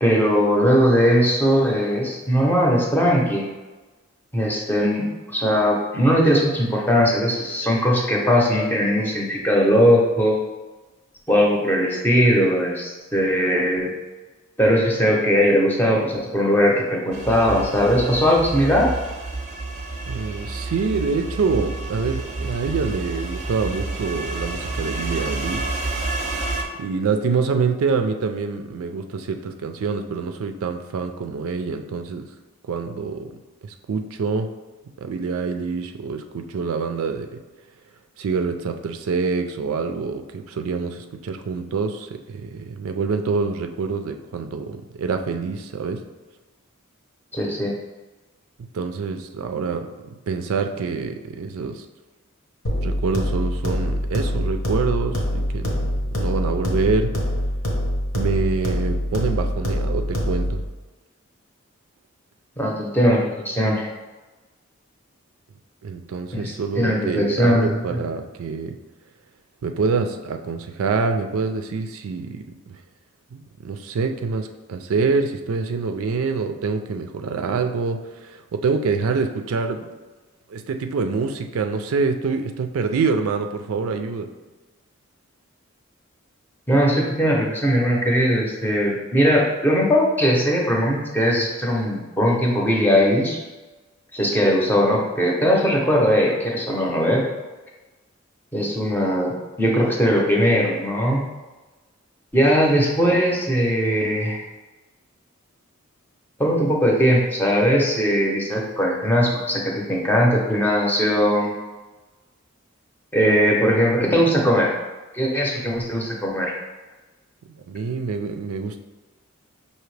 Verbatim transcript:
Pero luego de eso eh, es normal, es tranqui. Este, o sea, no le tienes mucha importancia, a veces son cosas que pasan, no tienen ningún significado loco o algo por el estilo, este, tal vez que algo que a ella le gustaba, pues por un lugar que frecuentaba, ¿sabes? ¿Pasó algo similar? Eh, sí, de hecho, a ver, a ella le gustaba mucho la música de Billie Eilish. Y lastimosamente a mí también me gustan ciertas canciones, pero no soy tan fan como ella. Entonces, cuando escucho a Billie Eilish o escucho la banda de Cigarettes After Sex o algo que solíamos escuchar juntos, eh, me vuelven todos los recuerdos de cuando era feliz, ¿sabes? Sí, sí. Entonces, ahora pensar que esos recuerdos solo son esos recuerdos y que no van a volver, me ponen bajoneado, te cuento. No, te tengo una reflexión. Entonces, Es- Tiene solo una te hablo reflexión. para que me puedas aconsejar, me puedas decir si no sé qué más hacer, si estoy haciendo bien o tengo que mejorar algo o tengo que dejar de escuchar este tipo de música, no sé, estoy, estoy perdido, hermano, por favor, ayuda. No, sí que tiene una reflexión, mi hermano querido. Este, mira, lo mejor que sería por el momento es que debes escuchar un- por un tiempo Billie Eilish, si es que le gustaba o no, porque te das el recuerdo, eh, que eso no, ¿no ve? Es una, yo creo que sería lo primero, ¿no? Ya después, eh, tómate un poco de tiempo, ¿sabes? Eh, distraerte con el gimnasio, o sea que a ti te encanta el gimnasio. Eh, por ejemplo, ¿qué te gusta comer? ¿Qué es lo que más te gusta comer? A mí me, me gusta.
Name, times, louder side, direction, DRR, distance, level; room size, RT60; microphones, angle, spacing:
voice 1, 0.0-3.4 4.3-10.4 11.3-13.9 14.6-18.9 47.3-47.7 62.6-63.9 66.3-68.0 86.7-93.4 94.1-97.2 98.5-101.2 102.3-104.4 106.4-111.5 113.1-114.7 115.1-116.5, equal, 10° left, -2 dB, 0.7 m, -19 dB
waves in vase, 17.1-26.6, right 2 dB, 35° right, 0.6 m, -29 dB
voice 2, 20.1-25.7 26.8-32.2 32.7-33.3 33.6-34.5 35.0-37.3 38.2-46.0 48.7-49.9 50.3-51.8 52.8-55.7 56.1-57.1 58.1-60.6 65.8-68.8 69.6-72.4 73.3-80.0 80.5-84.3 117.5-118.8, right 4 dB, 80° right, 6 dB, 0.4 m, -26 dB
sound 1, 52.6-60.6, equal, 65° left, 1.1 m, -24 dB
5.8 x 2.8 x 3.2 m, 1.2 s
head